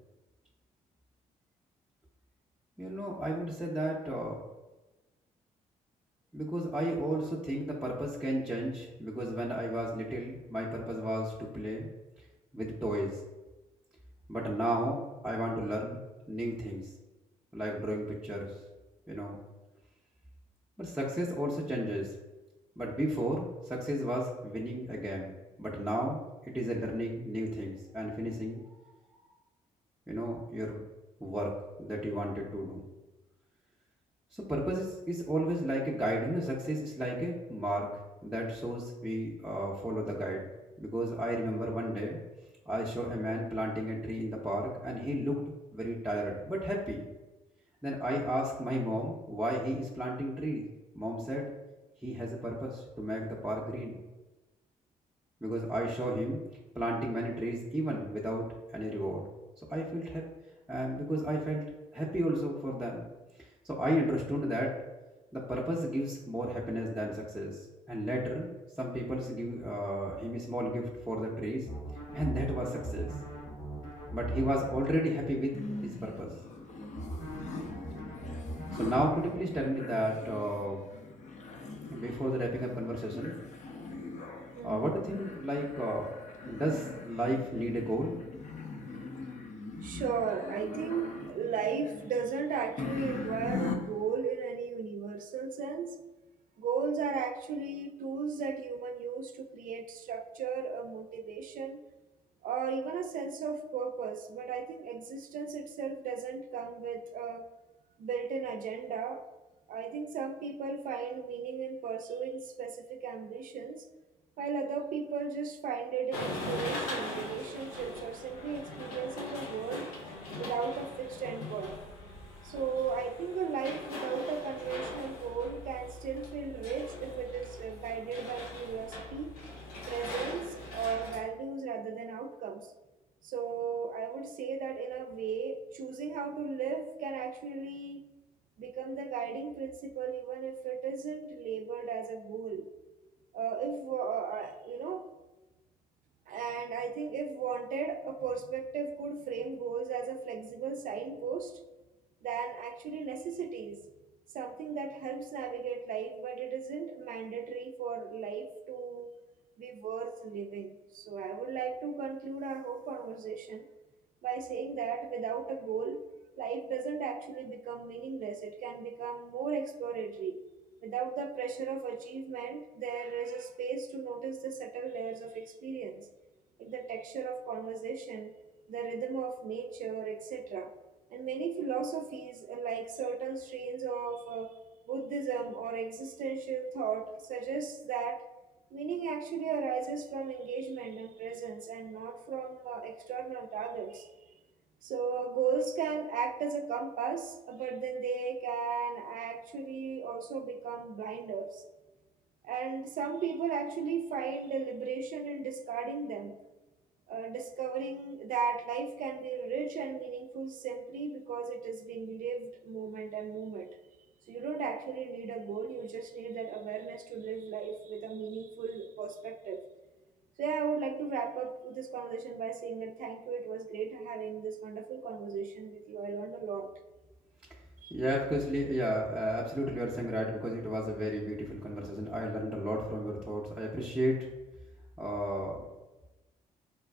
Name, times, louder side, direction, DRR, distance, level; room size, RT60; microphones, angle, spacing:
voice 1, 2.8-4.4 6.3-11.9 12.5-13.2 14.3-16.0 16.3-16.9 17.5-18.6 19.1-19.4 20.8-22.1 22.8-28.6 30.1-30.8 31.2-32.8 34.3-40.5 40.8-42.2 42.7-47.0 47.8-50.6 50.9-51.5 52.0-54.0 55.4-56.4 56.7-59.3 59.7-60.3 60.7-61.6 61.9-63.1 63.4-64.8 65.3-68.5 68.8-71.7 72.1-73.1 74.1-75.6 75.8-76.3 78.7-80.9 81.9-83.3 84.6-86.1 86.5-88.2 227.9-234.2 235.0-235.6, equal, 5° right, -6 dB, 0.6 m, -33 dB
sound 1, 71.6-74.9 76.9-79.3, right 2 dB, 70° left, 1.2 m, -39 dB
sound 2, 75.5-94.3, left 3 dB, 40° left, 0.5 m, -41 dB
voice 2, 84.5-84.9 89.8-95.9 96.6-101.8 102.4-107.5 108.0-109.3 109.7-113.9 114.4-119.9 120.4-121.8 122.4-129.3 129.9-132.7 133.2-138.0 138.6-142.7 143.3-145.0 146.3-151.6 152.2-153.8 154.3-159.1 159.6-163.7 164.2-166.0 166.4-170.4 170.8-176.1 176.6-178.3 178.7-180.7 181.1-184.6 184.9-188.3 188.7-194.1 194.8-201.6 202.4-206.4 207.1-213.7 214.3-219.6 220.4-226.7 227.8-227.9, right 6 dB, 45° right, 9 dB, 0.4 m, -36 dB
Cutting Carting the car wash, 116.1-131.2, left 2 dB, 85° left, 0.6 m, -42 dB
4.0 x 2.3 x 2.3 m, 1.1 s
hypercardioid pair, 45°, 19 cm